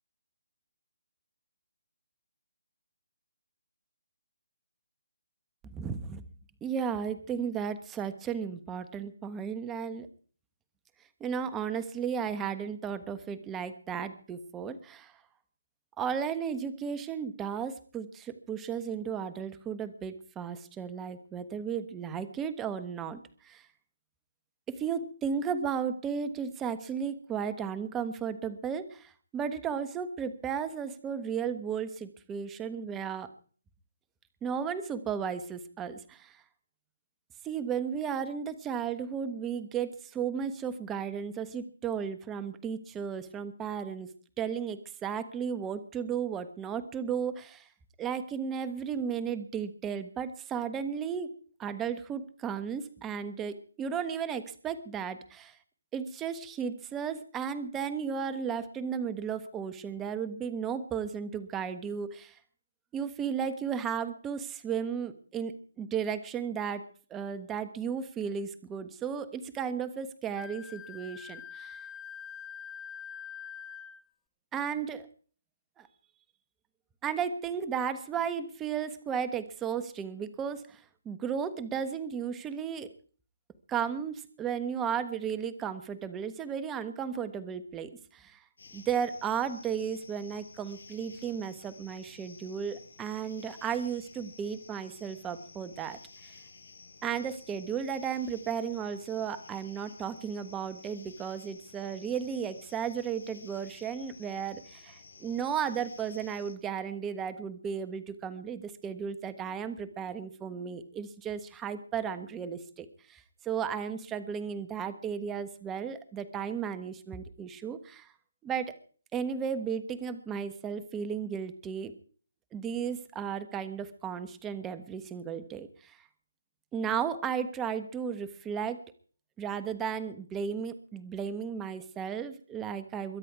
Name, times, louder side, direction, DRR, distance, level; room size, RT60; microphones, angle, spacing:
voice 1, 5.7-6.2 6.6-10.1 11.2-15.1 16.0-23.7 24.7-33.3 34.4-36.4 37.4-44.1 44.4-47.7 48.0-51.3 51.6-55.6 55.9-62.4 62.9-65.5 65.8-66.8 67.1-71.8 74.5-75.1 75.8-75.9 77.0-82.9 83.7-88.4 88.7-96.4 97.0-118.1 118.4-118.7 119.1-121.9 122.5-126.0 126.7-128.8 129.4-133.2, right 7 dB, 10° right, 11 dB, 1.2 m, -34 dB
Wind instrument woodwind instrument, 70.3-74.1, left 8 dB, 10° left, 0.8 m, -44 dB
sound 1, 88.6-106.5, left 4 dB, 70° left, 6.3 m, -53 dB
22.5 x 9.9 x 4.8 m, 0.43 s
figure-of-eight pair, 155°, 0 cm